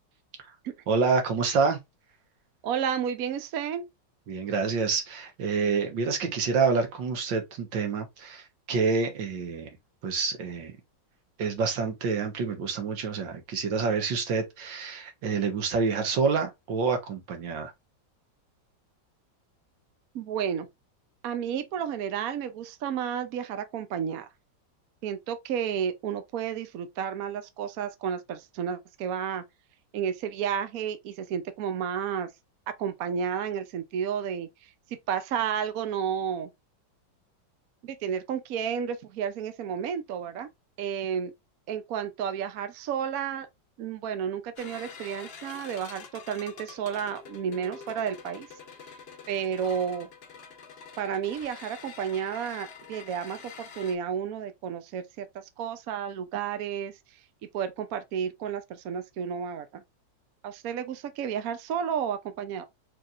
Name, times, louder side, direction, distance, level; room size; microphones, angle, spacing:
voice 1, 0.9-1.8 4.3-9.7 10.0-10.8 11.4-17.7, right 5 dB, 85° right, 1.9 m, -27 dB
voice 2, 2.6-3.8 20.1-20.7 21.2-24.3 25.0-29.4 29.9-32.3 32.7-36.5 37.8-40.5 40.8-41.3 41.7-43.5 43.8-48.5 49.3-50.1 51.0-57.2 57.5-59.8 60.4-62.7, right 8 dB, 60° right, 1.1 m, -32 dB
sound 1, 44.6-54.0, left 6 dB, 50° left, 0.7 m, -46 dB
4.6 x 4.2 x 2.5 m
omnidirectional pair, 1.9 m